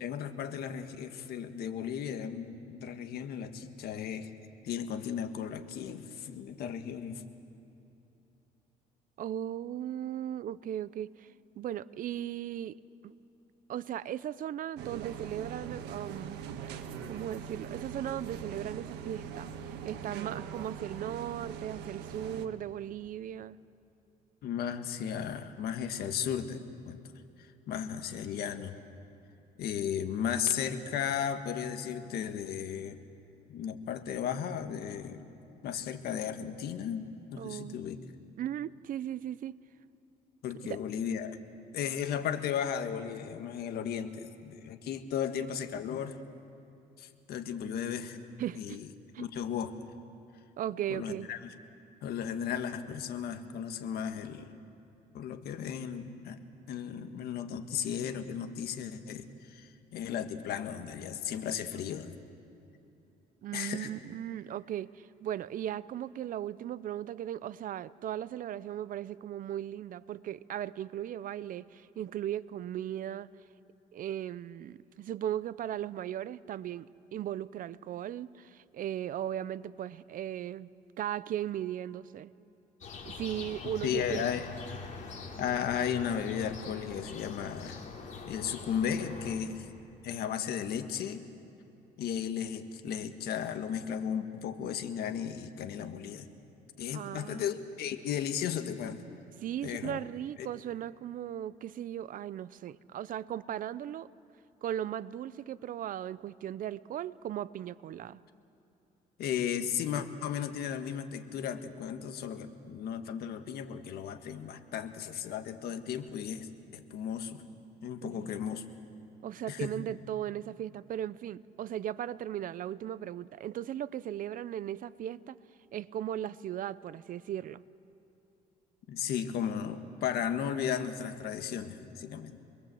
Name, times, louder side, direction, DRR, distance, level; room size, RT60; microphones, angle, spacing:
voice 1, 0.0-4.3 4.6-7.2 24.4-27.0 27.4-28.8 29.6-33.0 33.5-35.2 35.6-38.0 40.4-41.4 41.7-46.2 47.0-48.2 48.5-48.9 49.2-49.8 50.9-51.4 52.0-54.5 55.1-56.4 56.7-62.1 63.5-63.9 83.8-84.5 85.4-87.8 88.3-89.7 90.0-91.2 92.0-96.3 96.8-99.0 99.6-100.0 100.4-100.5 109.2-116.5 116.7-117.4 117.8-118.7 119.5-119.7 128.9-132.4, left 8 dB, 70° left, 8 dB, 1.6 m, -35 dB
voice 2, 9.2-11.3 11.6-13.1 13.7-16.4 17.1-19.5 19.8-23.6 37.4-37.8 38.4-39.6 40.6-40.8 48.4-48.8 49.1-49.3 50.6-51.3 63.4-73.3 73.9-80.7 81.0-82.3 83.1-84.2 96.9-97.5 99.4-104.1 104.6-108.2 118.0-118.3 119.2-125.4 125.7-127.6, right 11 dB, 55° right, 18 dB, 0.6 m, -37 dB
sound 1, 14.8-22.5, right 7 dB, 85° right, 1.5 m, -42 dB
sound 2, 82.8-89.3, left 4 dB, 45° left, 3.6 m, -44 dB
26.5 x 22.0 x 7.8 m, 2.9 s
cardioid pair, 110°, 17 cm